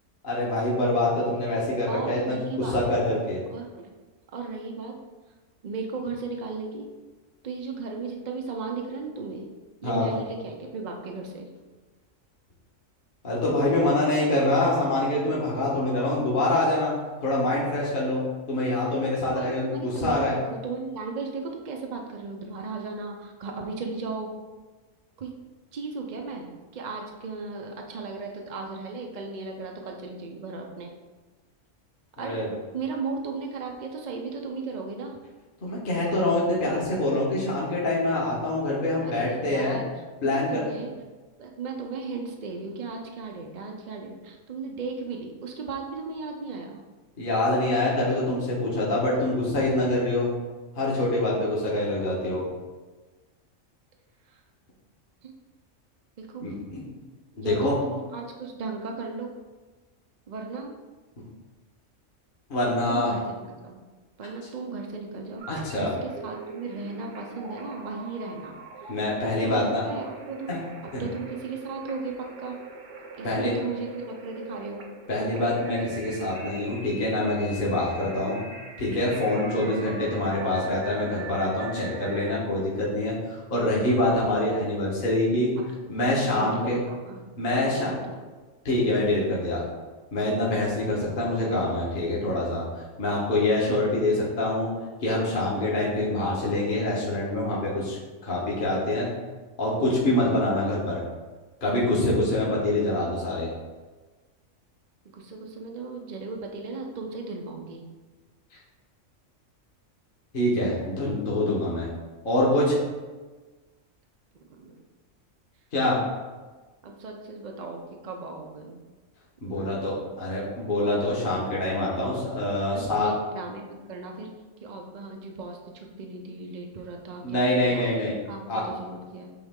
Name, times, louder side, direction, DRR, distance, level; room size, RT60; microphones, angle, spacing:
voice 1, 0.2-2.4 2.7-3.4 9.8-10.1 13.2-16.9 17.2-18.2 18.5-20.4 32.2-32.5 35.6-39.8 40.2-40.6 47.2-50.3 50.7-52.4 56.4-56.8 57.4-57.8 62.5-63.1 65.5-65.9 68.9-69.8 70.5-70.6 70.9-71.0 73.2-73.6 75.1-78.4 78.8-85.5 85.9-86.8 87.4-87.9 88.6-89.6 90.1-92.6 93.0-94.7 95.0-98.0 98.2-99.1 99.6-101.0 101.6-103.5 110.3-111.9 112.2-112.8 115.7-116.0 119.4-123.1 127.2-128.1 128.5-128.7, left 1 dB, 40° left, -5 dB, 1.4 m, -25 dB
voice 2, 1.9-2.8 3.5-3.9 4.3-4.9 5.6-6.9 7.4-9.5 9.8-11.5 19.3-24.3 25.2-25.3 25.7-30.9 32.2-32.5 32.7-35.2 39.0-39.9 40.2-40.9 41.4-46.8 54.3-54.4 55.2-55.3 56.2-56.4 57.4-59.3 60.3-60.7 62.9-63.8 64.2-65.4 65.8-68.6 69.3-70.5 71.0-72.6 73.2-74.9 86.2-88.2 105.1-107.8 114.6-114.8 116.8-118.9 119.4-119.8 120.1-120.2 122.7-124.3 124.6-127.4 127.7-129.3, right 4 dB, 50° right, 1 dB, 0.5 m, -36 dB
sound 1, 65.4-82.4, right 3 dB, 65° right, 1.2 m, -43 dB
8.3 x 3.1 x 3.6 m, 1.3 s
omnidirectional pair, 1.4 m